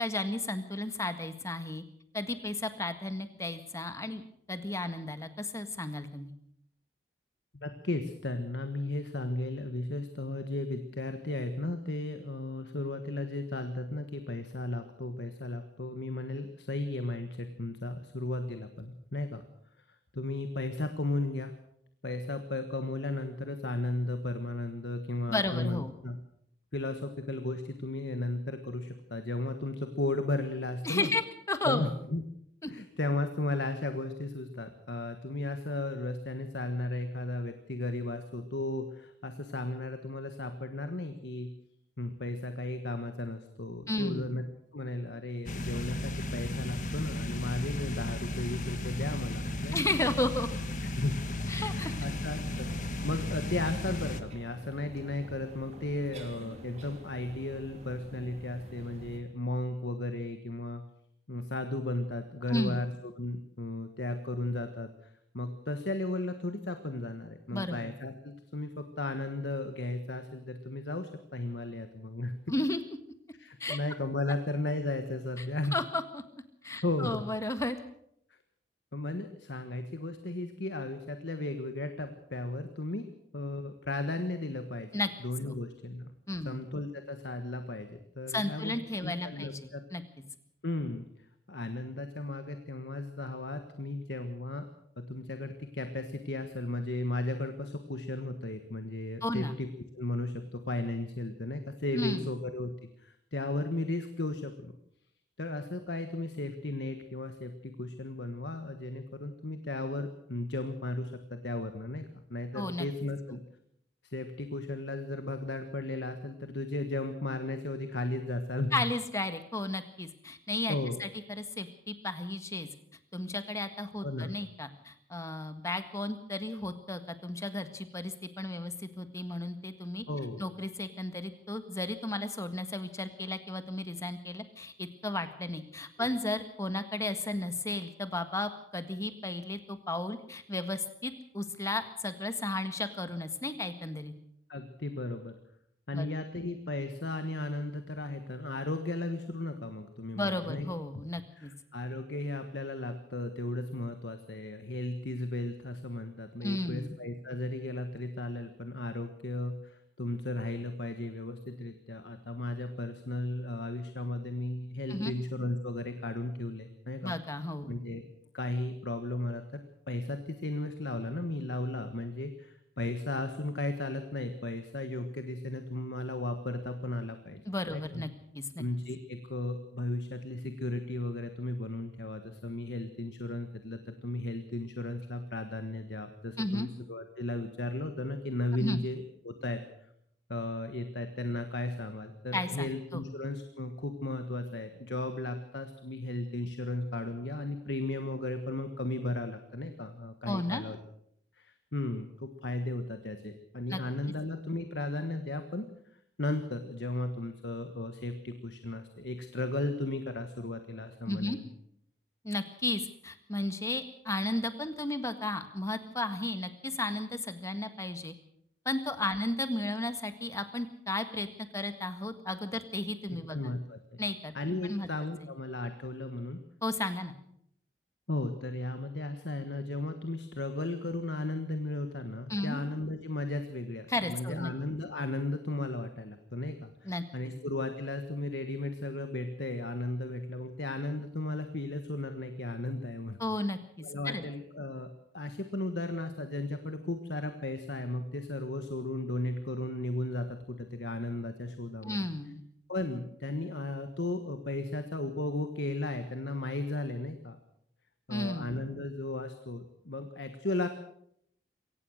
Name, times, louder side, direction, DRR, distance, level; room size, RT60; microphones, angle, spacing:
voice 1, 0.0-1.8 2.1-4.2 4.5-6.3 25.3-25.9 30.8-31.2 31.5-31.9 32.6-32.7 43.9-44.3 49.7-50.5 51.5-51.9 62.5-62.8 67.5-67.9 72.5-72.8 73.6-73.8 75.4-75.5 75.7-76.2 76.6-77.8 84.9-85.1 85.5-85.6 86.3-86.6 88.3-90.0 99.2-99.5 101.9-102.3 112.5-112.9 118.7-122.7 123.1-130.0 130.4-144.1 145.9-146.1 150.1-151.5 156.4-156.9 164.9-165.1 167.0-167.7 177.4-178.1 178.3-178.6 186.4-186.7 188.6-188.8 192.3-193.0 200.3-200.6 203.7-203.8 211.1-211.4 212.2-218.1 218.6-221.3 221.5-223.5 224.0-224.3 224.6-224.9 226.6-227.1 232.3-232.6 233.9-234.5 236.8-237.0 243.2-244.2 251.8-252.4 258.1-258.6, left 2 dB, 15° left, 9 dB, 1.6 m, -34 dB
voice 2, 7.6-19.4 20.1-21.5 22.0-26.2 26.7-31.1 31.6-32.2 32.7-41.5 42.0-44.4 44.7-49.8 50.8-51.2 51.7-52.7 53.0-60.8 61.3-64.9 65.3-72.3 73.4-75.8 76.8-77.2 78.9-83.1 83.3-84.9 85.2-86.1 86.4-89.8 90.6-91.0 91.5-94.6 95.0-99.7 99.9-104.7 105.4-113.4 114.0-118.8 120.7-121.0 124.0-124.3 130.1-130.4 136.0-136.1 144.5-145.3 145.9-150.7 150.9-151.0 151.4-167.1 167.7-168.0 168.3-169.4 169.9-177.4 177.7-178.0 178.6-189.6 190.3-200.8 201.4-205.7 206.2-211.5 223.1-224.0 224.3-226.4 228.1-243.2 243.8-244.9 245.1-252.0 252.7-257.4 258.1-260.7, left 2 dB, 85° left, 8 dB, 1.4 m, -35 dB
sound 1, 45.5-54.2, left 1 dB, 45° left, 1.6 m, -35 dB
sound 2, 51.8-59.2, right 1 dB, 40° right, 3.3 m, -48 dB
22.5 x 18.0 x 6.5 m, 0.71 s
head